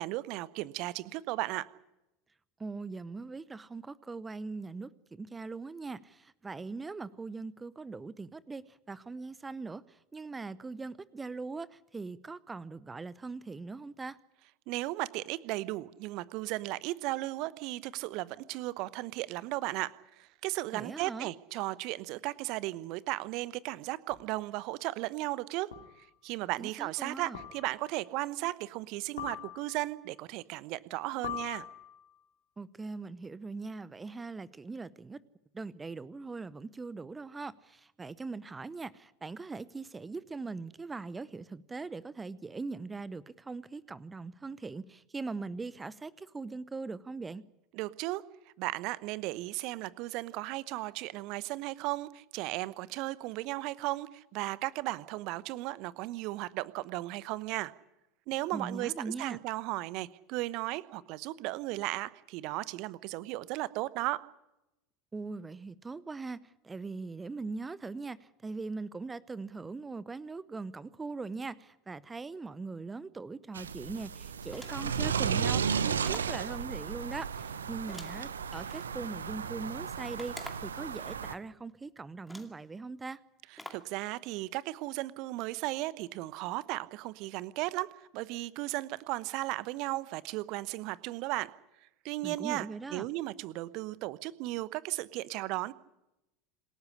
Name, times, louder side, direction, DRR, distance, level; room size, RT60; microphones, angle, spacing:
voice 1, 0.0-1.7 14.7-25.7 26.2-31.7 47.7-48.2 48.6-57.7 58.3-64.2 83.7-91.5 92.0-95.7, right 18 dB, 50° right, 19 dB, 1.0 m, -35 dB
voice 2, 2.6-14.2 20.7-21.3 26.6-27.4 32.6-35.2 35.5-47.4 58.5-59.4 65.1-80.3 80.6-83.2 92.2-93.1, right 3 dB, 15° right, 19 dB, 0.9 m, -41 dB
sound 1, 24.1-24.2 25.7-26.1 27.3-27.9 29.2-29.9 31.2-32.2, left 10 dB, 70° left, 2.7 m, -42 dB
sound 2, 73.5-81.3, right 7 dB, 75° right, 0.9 m, -34 dB
sound 3, 74.5-75.0 76.0-76.4 77.9-78.9 80.2-80.8 81.7-81.8 82.3-82.6 83.6-83.9, left 1 dB, ahead, 2.4 m, -48 dB
27.0 x 13.0 x 9.9 m, 0.91 s
figure-of-eight pair, 75°, 0 cm